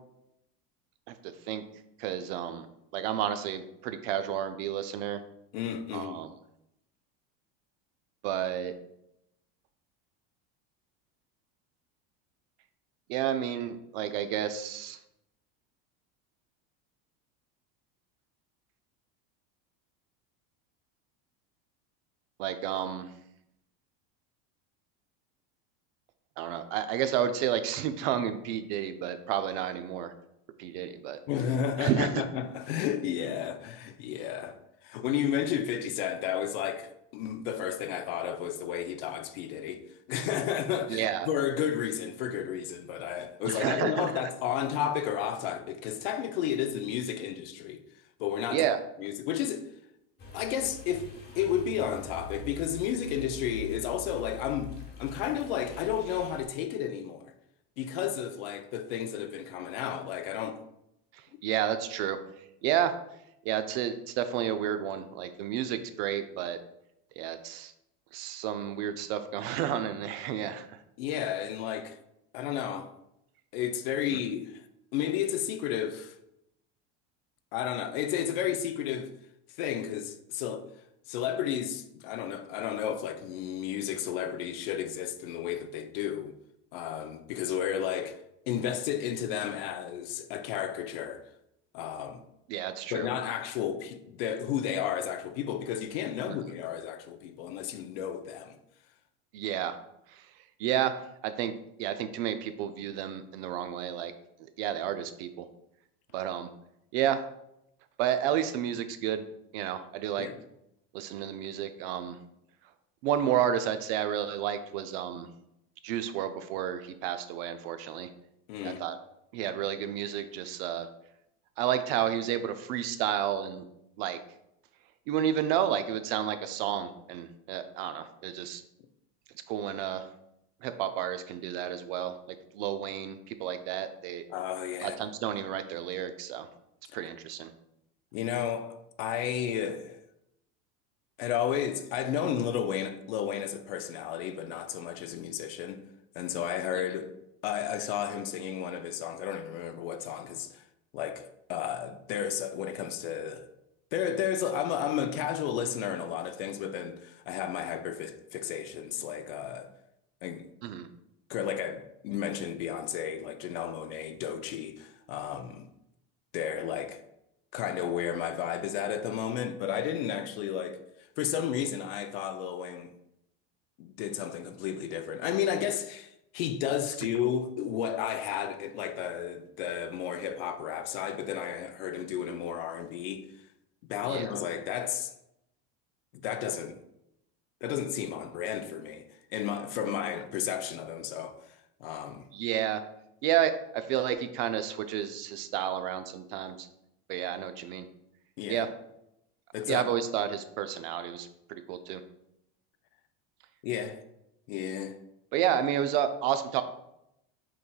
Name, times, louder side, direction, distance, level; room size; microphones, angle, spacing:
voice 1, 1.1-1.6 2.0-2.7 2.9-5.2 5.9-6.3 8.2-8.7 13.1-15.0 22.4-23.1 26.4-30.1 30.6-31.2 31.8-32.1 40.9-41.3 43.4-44.1 48.5-48.8 61.4-62.2 62.6-62.9 63.4-66.6 67.2-67.7 68.1-70.8 74.1-74.2 92.5-93.1 96.3-96.4 99.3-99.8 100.6-101.0 101.2-101.5 101.8-104.1 104.6-105.4 106.1-106.5 106.9-107.2 108.0-109.2 109.5-110.3 110.9-112.2 113.0-115.3 115.8-118.1 118.6-119.0 119.3-120.9 121.6-123.6 124.0-124.2 125.1-128.6 129.5-130.1 130.6-134.2 134.8-136.5 136.9-137.5 160.6-160.9 184.0-184.3 192.3-192.8 193.2-196.7 197.1-197.9 198.5-198.7 199.7-202.0 205.3-206.6, right 10 dB, 75° right, 0.5 m, -31 dB
voice 2, 5.5-6.2 31.3-39.8 40.1-47.8 48.2-48.6 49.0-49.7 50.3-54.7 55.0-57.3 57.8-60.6 71.0-72.0 72.3-72.9 73.5-74.6 74.9-76.1 77.5-79.1 79.6-80.6 81.1-86.3 86.7-88.2 88.5-91.2 91.7-92.2 92.9-98.6 110.2-110.4 118.5-118.9 134.3-135.0 138.1-140.0 141.2-145.8 146.1-147.1 147.4-150.6 150.9-153.5 153.9-159.7 160.2-160.4 161.3-165.7 166.3-167.0 167.5-170.8 171.2-172.9 173.8-183.3 183.9-185.1 186.1-186.8 187.6-189.1 189.3-191.4 191.8-192.3 198.4-198.7 199.5-199.9 203.6-204.0 204.5-205.0, left 9 dB, 85° left, 0.5 m, -32 dB
sound 1, 50.2-56.4, left 4 dB, 35° left, 0.9 m, -43 dB
5.7 x 3.2 x 2.3 m
cardioid pair, 145°, 29 cm